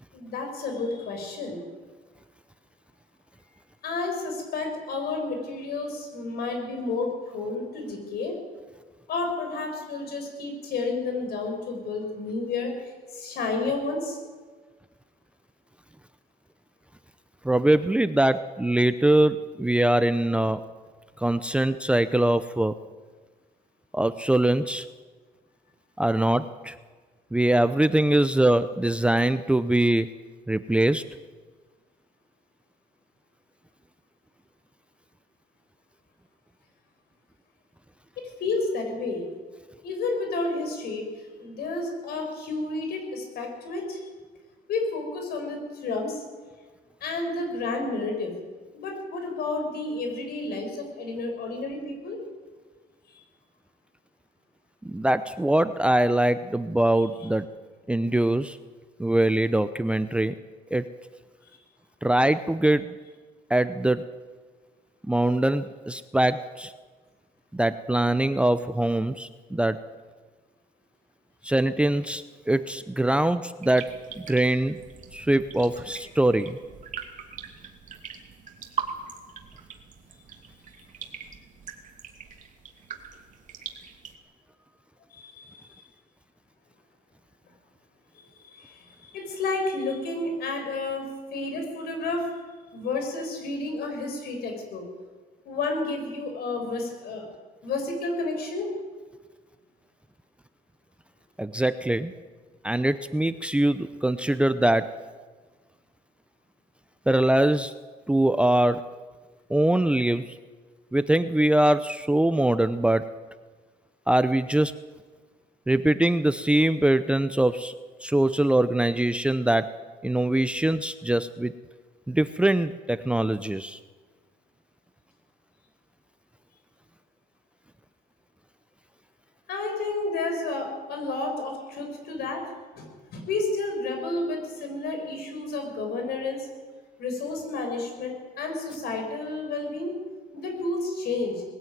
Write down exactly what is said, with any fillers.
That's a good question. I suspect our materials might be more prone to decay, or perhaps we'll just keep tearing them down to build newer, shinier ones. Probably that later we are in a constant cycle of uh, obsolescence or not. We everything is uh, designed to be replaced. It feels that way. Even with our history, there's a curated aspect to it. We focus on the triumphs and the grand narrative. But what about the everyday lives of ordinary ordinary people? That's what I liked about the Induce Valley documentary. It tried to get at the modern aspects that planning of homes, that sentence, its grounds that grand sweep of story. It's like looking at a faded photograph versus reading a history textbook. One gives you a vers- uh, vertical connection. Exactly. And it makes you consider that parallels to our own lives. We think we are so modern, but are we just repeating the same patterns of s- social organization that innovations just with different technologies? I think there's a, a lot of truth to that. We still grapple with similar issues of governance, resource management, and societal well being. The tools change,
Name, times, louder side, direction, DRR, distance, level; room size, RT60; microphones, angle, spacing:
voice 1, 0.1-1.6 3.8-8.3 9.1-14.2 38.2-39.3 39.8-44.0 44.7-46.2 47.0-48.3 48.7-52.2 53.1-53.2 85.1-85.6 88.1-91.0 91.3-92.3 92.7-94.8 95.4-97.3 97.6-98.7 129.5-132.4 132.8-136.5 137.0-139.9 140.3-141.4, left 3 dB, 70° left, 4 dB, 6.4 m, -31 dB
voice 2, 17.4-20.6 21.2-22.7 23.9-24.9 26.0-26.7 27.3-30.1 30.5-31.0 54.8-57.5 57.9-58.6 59.0-60.4 60.7-60.9 62.0-62.9 63.5-64.0 65.0-66.7 67.5-69.8 71.4-73.9 74.1-74.8 75.1-76.6 101.4-102.1 102.6-104.9 107.1-107.7 108.1-108.8 109.5-110.2 110.9-113.1 114.1-114.7 115.7-117.7 118.0-119.7 120.0-121.5 122.1-123.8, right 1 dB, 5° right, 12 dB, 0.7 m, -23 dB
sound 1, 73.6-84.2, right 7 dB, 50° right, 2.6 m, -41 dB
20.5 x 15.5 x 9.4 m, 1.4 s
cardioid pair, 110°, 17 cm